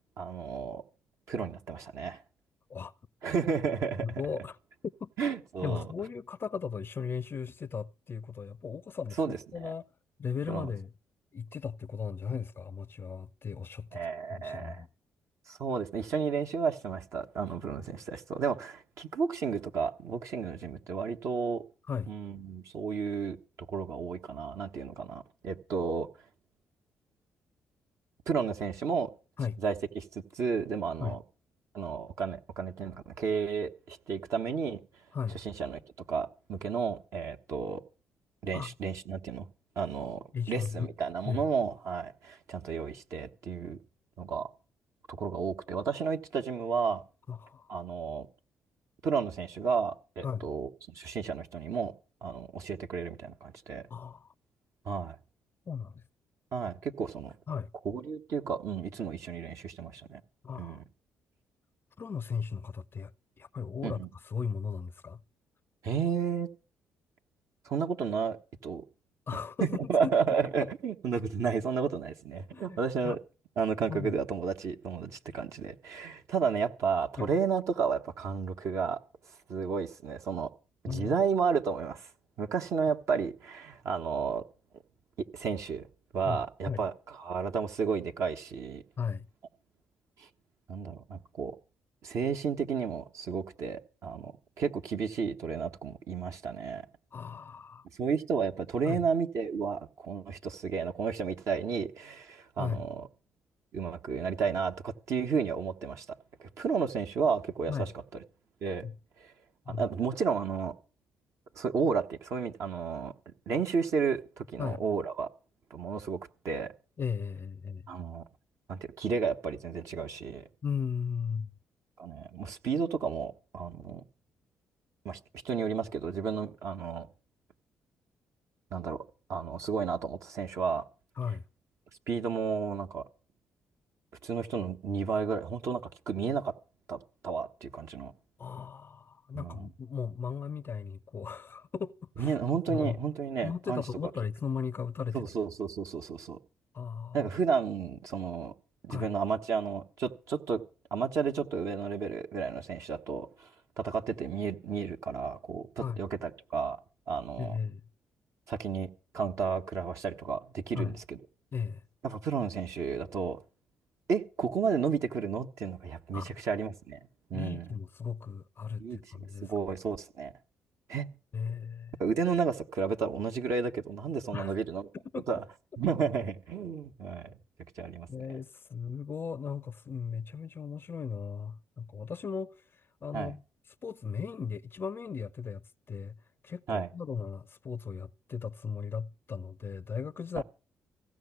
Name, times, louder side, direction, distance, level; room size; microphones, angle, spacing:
voice 1, 0.2-0.8 1.3-2.2 3.2-4.2 5.2-5.9 9.2-9.7 10.5-10.7 13.9-14.8 15.5-21.6 22.1-23.4 23.7-26.1 28.3-29.1 29.6-31.2 31.7-34.8 35.3-35.8 36.1-37.8 38.4-39.5 39.8-43.8 44.2-44.5 45.1-47.0 47.7-48.3 49.0-51.9 52.2-53.8 54.8-55.2 56.5-57.3 57.8-60.2 60.5-60.8 63.8-64.1 65.8-66.5 67.6-68.4 68.6-68.8 69.6-73.2 73.6-79.0 79.5-80.5 80.8-82.1 82.4-84.4 85.3-85.8 86.1-88.8 90.2-90.3 90.7-91.5 92.0-94.3 94.6-96.9 98.0-103.1 103.7-107.9 108.6-108.8 109.7-110.7 111.6-113.1 113.5-115.3 115.7-116.2 116.4-116.7 117.9-118.2 118.7-120.4 122.0-124.0 125.0-125.2 125.4-127.1 128.7-129.0 129.3-130.8 132.1-133.0 134.2-136.5 136.9-138.1 139.3-139.7 142.2-143.8 145.1-146.4 147.1-148.5 148.8-150.6 150.9-153.5 153.8-156.8 157.1-157.5 158.5-158.9 159.1-161.2 162.0-163.4 164.1-167.0 167.3-167.6 168.8-170.3 170.9-171.1 172.0-174.9 175.3-175.4 175.8-177.3 177.8-178.1 183.1-183.3 186.7-186.9 190.4-190.5, right 6 dB, 60° right, 1.3 m, -32 dB
voice 2, 4.0-4.6 4.8-5.1 5.6-9.9 10.2-10.9 11.3-14.0 14.3-14.9 21.9-22.1 29.4-29.6 31.0-31.2 35.1-35.4 38.5-38.7 40.3-40.9 41.3-41.5 47.3-47.7 50.2-50.5 53.9-54.3 55.7-56.0 57.5-57.7 60.4-60.8 62.0-63.1 63.4-64.0 64.2-65.2 69.3-69.7 70.0-70.1 70.6-70.7 71.1-71.2 72.5-72.8 73.0-73.2 73.9-74.1 77.2-77.3 80.9-81.2 86.2-86.4 86.7-86.8 89.0-89.3 97.1-97.9 98.8-99.0 102.6-102.8 107.7-107.9 108.8-108.9 109.7-109.9 114.6-114.8 117.0-117.9 120.6-121.5 131.2-131.4 138.4-142.3 142.7-143.0 143.4-145.2 146.7-147.3 148.9-149.1 155.8-156.0 157.4-157.8 160.8-160.9 161.5-161.8 166.1-166.3 167.3-169.5 171.3-172.0 174.3-174.5 174.9-175.3 178.1-182.6 183.0-183.4 183.8-185.6 185.9-186.2 186.4-190.4, left 6 dB, 40° left, 0.6 m, -36 dB
16.0 x 6.2 x 8.3 m
figure-of-eight pair, 45°, 6 cm